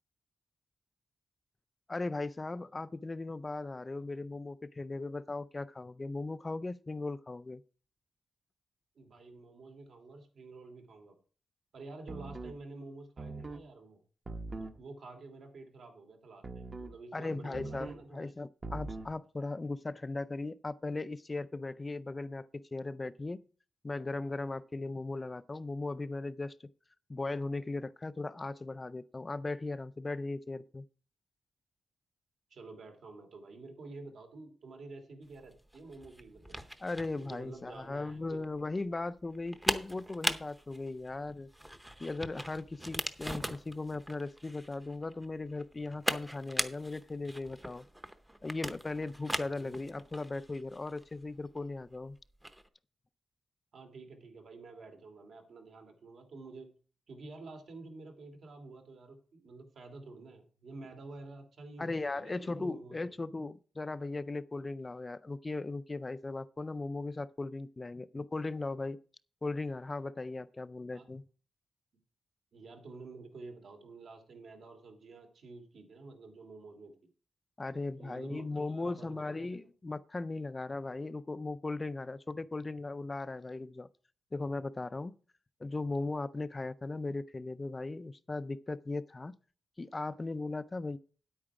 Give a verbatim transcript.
अरे भाई साहब, आप इतने दिनों बाद आ रहे हो मेरे मोमो के ठेले पे। बताओ क्या खाओगे, मोमो खाओगे या स्प्रिंग रोल खाओगे? भाई मोमोज भी खाऊंगा और स्प्रिंग रोल भी खाऊंगा। पर यार जो लास्ट टाइम मैंने मोमोज खाए थे ना यार, वो वो खा के मेरा पेट खराब हो गया था लास्ट टाइम। मतलब इस अरे बार बढ़िया भाई बनाना साहब, ना भाई थोड़ा। साहब, आप आप थोड़ा गुस्सा ठंडा करिए। आप पहले इस चेयर पे बैठिए, बगल में आपके चेयर पे बैठिए। मैं गरम गरम आपके लिए मोमो लगाता हूँ। मोमो अभी मैंने जस्ट बॉयल होने के लिए रखा है, थोड़ा आंच बढ़ा देता हूँ। आप बैठिए, आराम से बैठ जाइए चेयर पे। चलो बैठता हूँ मैं तो। भाई मेरे को ये बताओ, तुम तुम्हारी रेसिपी क्या रहती है मोमो की? मतलब अरे मुझे भाई मतलब जानना है। साहब, वही बात हो गई फिर, वो तो वही बात हो गई यार, कि अगर हर किसी किसी को मैं अपना रेसिपी बता दूंगा तो मेरे घर पे यहाँ कौन खाने आएगा मेरे ठेले पे, बताओ। ये पहले धूप ज्यादा लग रही, आप थोड़ा बैठो इधर और अच्छे से इधर कोने आ जाओ। हाँ ठीक है ठीक है भाई, मैं बैठ जाऊंगा, मैं अपना ध्यान रख लूंगा। तुम मुझे, क्योंकि यार लास्ट टाइम जब मेरा पेट खराब हुआ तो यार मतलब फायदा थोड़ी ना है। ये मैदा वगैरह अच्छा नहीं यूज अरे करते यार, क्या ए तुम छोटू, मोमोज ए में? छोटू, जरा भैया के लिए कोल्ड ड्रिंक लाओ यार। रुकिए रुकिए भाई साहब, आपको ना मोमो के साथ कोल्ड ड्रिंक पिलाएंगे। लो कोल्ड ड्रिंक लाओ भाई, कोल्ड ड्रिंक यार। हाँ बताइए, आप क्या बोल रहे हाँ थे? यार, तुमने मेरे को ये बताओ, तुमने लास्ट टाइम मैदा और सब्जियां अच्छी यूज की थी ना, मतलब जो मोमोज में थी? अरे तो मतलब भाई, मक्खन लगाना मोमोज बंद करा हमारी। था क्या? मक्खन नहीं लगा रहा भाई, रुको। वो कोल्ड ड्रिंक आ रहा है, छोटे कोल्ड ड्रिंक ला, वो ला रहा है भाई, रुक जाओ। देखो मैं बता रहा हूँ। जो मोमो आपने खाया था ना मेरे ठेले पे भाई, उसका दिक्कत ये था कि आपने बोला था भाई,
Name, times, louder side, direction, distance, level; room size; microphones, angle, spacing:
voice 1, 1.9-7.6 17.1-23.4 23.8-26.5 27.1-30.8 36.8-47.9 48.4-52.2 61.8-69.0 69.4-71.2 77.6-83.9 84.3-85.1 85.6-89.3 89.8-91.0, left 3 dB, 20° left, 0.4 m, -38 dB
voice 2, 9.0-11.1 11.7-14.0 14.6-18.3 32.5-36.6 37.1-38.4 49.6-49.7 53.7-56.7 57.1-63.1 70.9-71.1 72.5-76.9 78.0-79.6, right 3 dB, 70° right, 2.7 m, -49 dB
sound 1, 12.1-12.6 13.2-13.6 14.3-14.8 16.4-17.0 17.5-18.0 18.6-19.1, right 3 dB, 30° right, 0.9 m, -42 dB
sound 2, 35.3-52.7, equal, 5° right, 0.8 m, -40 dB
9.7 x 8.7 x 4.8 m
wide cardioid pair, 135°, 0 cm